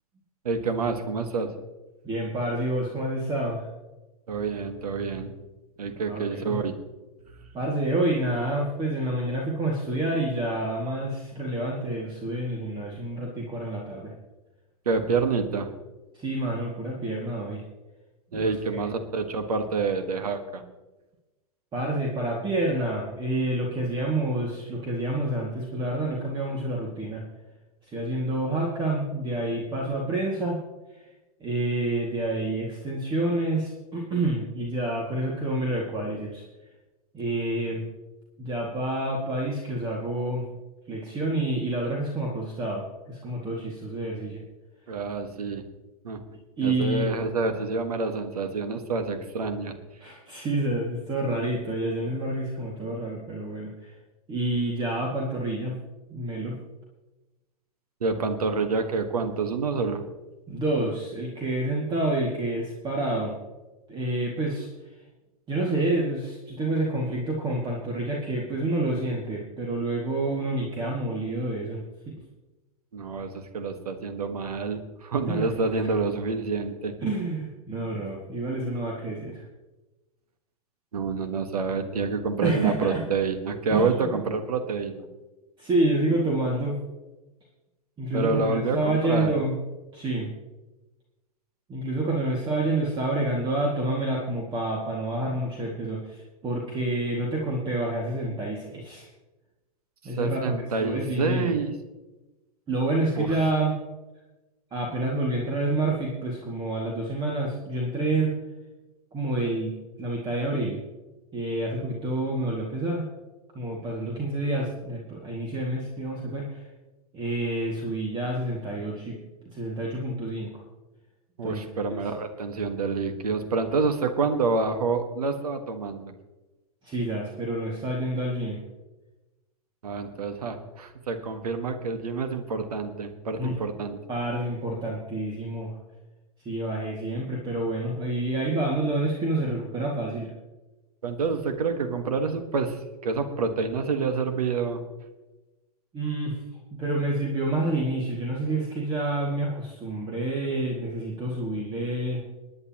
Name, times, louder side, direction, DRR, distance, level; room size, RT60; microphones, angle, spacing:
voice 1, 0.4-1.5 4.3-5.3 5.8-6.7 14.8-15.7 18.3-20.6 44.9-45.6 46.0-46.2 46.6-49.8 58.0-60.0 72.9-76.9 80.9-85.0 88.1-89.4 100.0-101.7 103.2-103.3 121.4-126.1 129.8-134.0 141.0-142.8 143.0-144.8, right 4 dB, 80° right, 7 dB, 1.6 m, -28 dB
voice 2, 2.0-3.7 6.1-6.6 7.5-14.1 16.1-17.6 18.3-18.8 21.7-27.3 27.9-30.6 31.4-36.4 37.1-37.8 38.4-40.5 40.9-44.4 46.6-47.1 50.0-53.9 54.3-55.8 56.1-56.6 60.5-63.3 63.9-64.7 65.5-72.1 75.2-75.5 77.0-79.4 82.4-83.0 83.7-84.2 85.6-86.8 88.0-89.5 89.9-90.3 91.7-99.1 100.0-100.4 100.8-101.5 102.7-103.7 104.7-108.4 109.1-110.8 111.3-113.1 113.5-116.7 117.1-120.6 121.4-121.6 121.9-122.0 126.8-128.6 133.4-133.6 134.1-135.7 136.4-140.3 145.9-146.4 146.7-152.2, right 2 dB, 25° right, -2 dB, 2.2 m, -28 dB
27.0 x 9.8 x 3.0 m, 1.1 s
hypercardioid pair, 110°, 19 cm